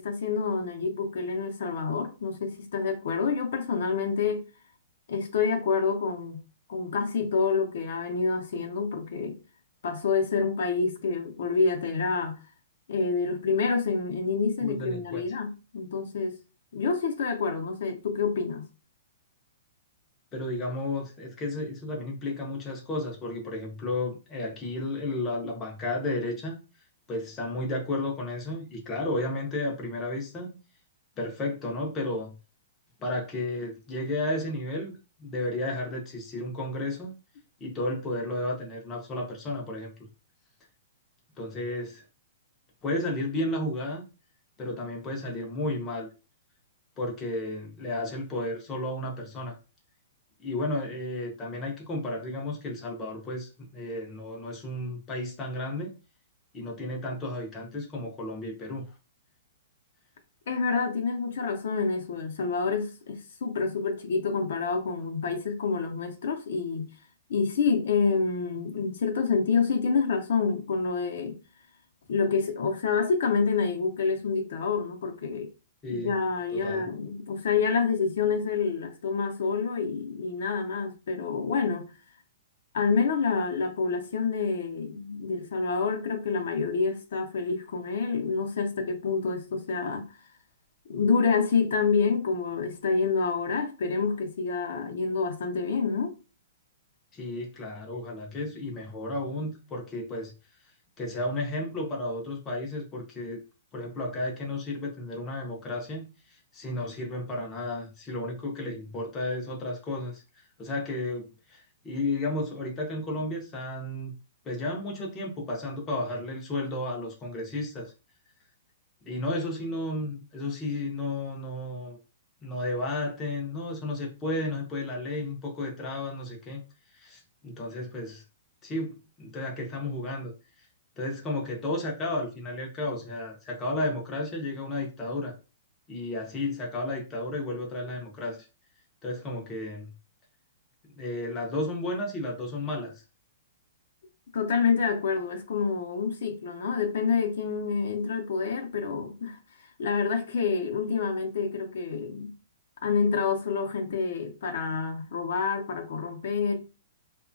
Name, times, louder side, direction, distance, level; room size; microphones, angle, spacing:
voice 1, 0.0-4.4 5.1-9.4 9.8-12.4 12.9-16.4 16.7-18.7 60.5-66.9 67.3-71.4 72.1-75.5 75.9-81.9 82.7-90.1 90.9-96.1 144.3-149.4 149.8-152.3 152.8-156.6, left 5 dB, 60° left, 0.5 m, -27 dB
voice 2, 14.6-15.2 20.3-26.6 27.1-30.6 31.2-32.3 33.0-34.9 35.2-37.1 37.6-39.9 41.4-42.0 42.8-44.0 44.6-46.1 47.0-49.5 50.4-55.9 56.5-58.8 75.8-76.1 76.5-76.8 97.1-100.3 101.0-103.4 103.7-114.1 114.4-117.9 119.0-122.0 122.4-126.6 126.9-128.2 128.6-130.3 131.0-135.3 135.9-138.5 139.0-139.9 141.0-143.0, left 2 dB, 15° left, 0.5 m, -33 dB
2.8 x 2.1 x 2.5 m
hypercardioid pair, 175°, 0 cm